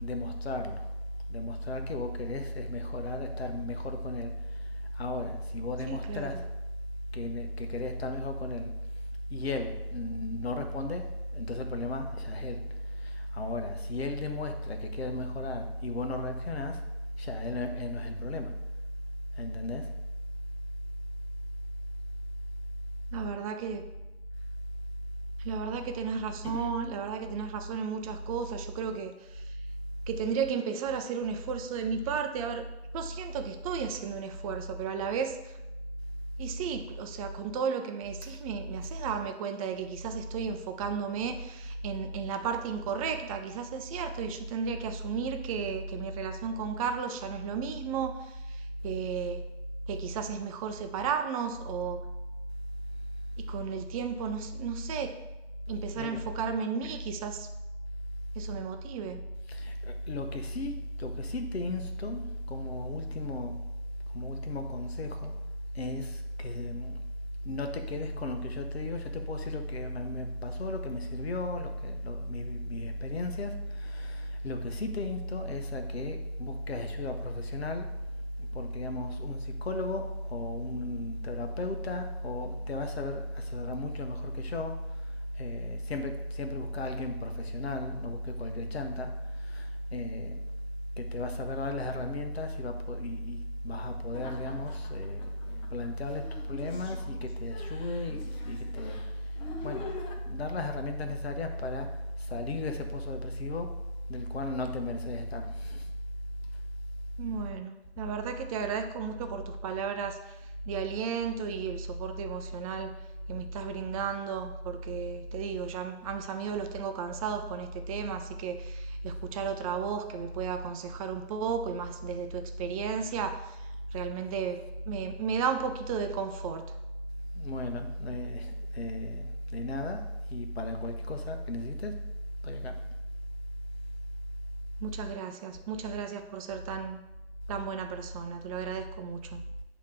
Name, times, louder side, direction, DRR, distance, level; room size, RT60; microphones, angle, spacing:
voice 1, 0.0-0.8 1.3-4.3 5.0-6.4 7.1-8.7 9.3-11.0 11.3-12.6 13.0-16.8 17.2-18.5 19.4-19.9 26.4-26.7 38.2-38.3 55.9-56.2 59.5-63.6 64.1-65.3 65.7-67.0 67.4-77.9 78.4-84.7 85.4-89.1 89.5-90.4 91.0-95.3 95.7-96.2 96.5-98.2 98.5-99.0 99.6-99.9 100.2-101.9 102.3-103.7 104.1-105.9 127.3-130.0 130.3-131.9 132.4-132.8, left 1 dB, 75° left, 6 dB, 0.9 m, -34 dB
voice 2, 5.9-6.4 23.1-23.8 25.4-29.4 30.1-32.6 32.9-35.4 36.4-49.4 49.9-52.0 53.5-55.1 55.7-57.5 58.4-59.2 107.2-110.3 110.7-113.0 113.3-123.6 123.9-126.6 134.8-137.0 137.5-139.4, right 7 dB, 35° right, 6 dB, 0.5 m, -34 dB
sound 1, 94.1-100.1, left 3 dB, 15° left, 0.5 m, -45 dB
8.4 x 3.0 x 4.7 m, 1.0 s
figure-of-eight pair, 110°, 32 cm